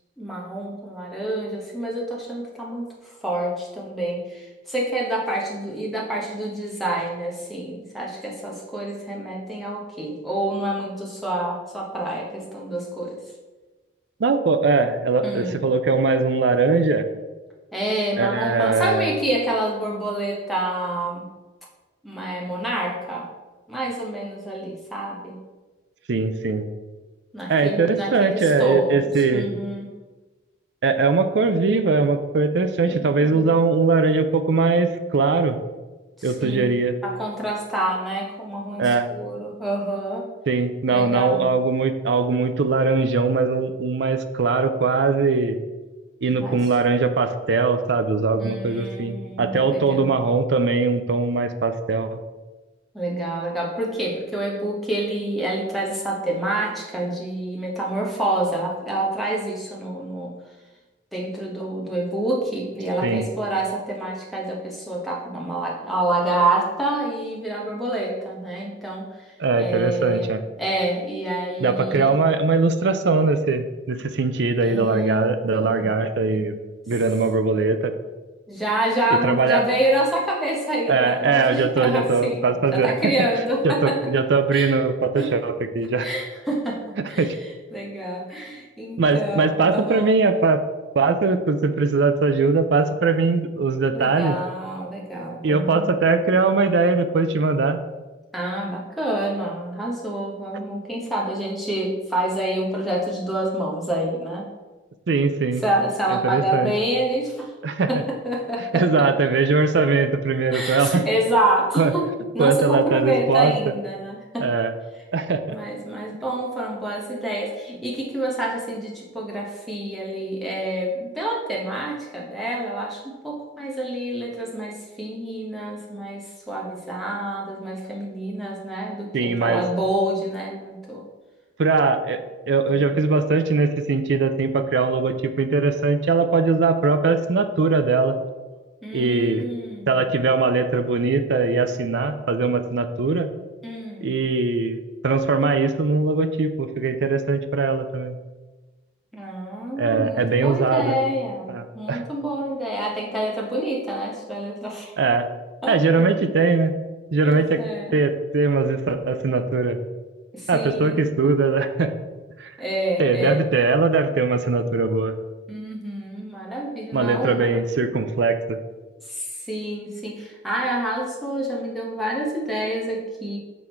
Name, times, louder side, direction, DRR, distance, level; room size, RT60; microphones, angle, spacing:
voice 1, 0.2-13.2 15.2-15.6 17.7-21.3 22.0-23.3 23.7-25.4 27.3-29.9 32.9-33.5 36.2-36.7 37.0-40.3 40.9-41.5 46.4-46.6 48.4-50.2 52.9-60.3 61.1-70.3 70.6-72.1 74.6-75.2 75.5-75.9 78.5-82.4 82.7-84.0 84.5-84.8 85.2-85.3 86.0-86.8 87.1-87.4 87.7-90.1 93.9-95.9 98.3-104.5 105.6-107.5 107.9-108.8 110.5-114.5 115.5-131.0 132.7-132.8 138.8-140.0 143.6-144.1 149.1-154.9 155.6-155.8 157.2-157.9 160.3-161.0 162.6-163.4 165.5-167.5 169.0-173.4, right 1 dB, ahead, -3 dB, 1.0 m, -27 dB
voice 2, 14.2-17.1 18.2-19.1 26.1-26.7 27.5-29.5 30.8-35.6 36.2-37.0 38.8-39.1 40.5-45.6 46.2-52.2 63.0-63.3 69.4-70.4 71.6-76.6 76.9-77.9 79.2-79.6 80.9-83.1 83.6-86.1 87.2-87.4 89.0-90.6 91.0-94.4 95.4-97.8 105.1-105.6 106.1-106.7 107.6-107.9 108.7-111.0 111.8-111.9 112.4-113.5 114.4-114.7 115.1-115.4 129.1-129.6 131.6-138.2 138.9-139.4 139.9-143.3 144.0-148.2 149.8-151.0 151.5-152.0 155.0-155.3 155.7-156.7 157.1-157.6 157.9-159.8 160.5-161.9 162.4-162.5 163.0-165.2 166.9-168.6, right 4 dB, 70° right, 10 dB, 0.4 m, -21 dB
6.0 x 3.7 x 4.4 m, 1.2 s
head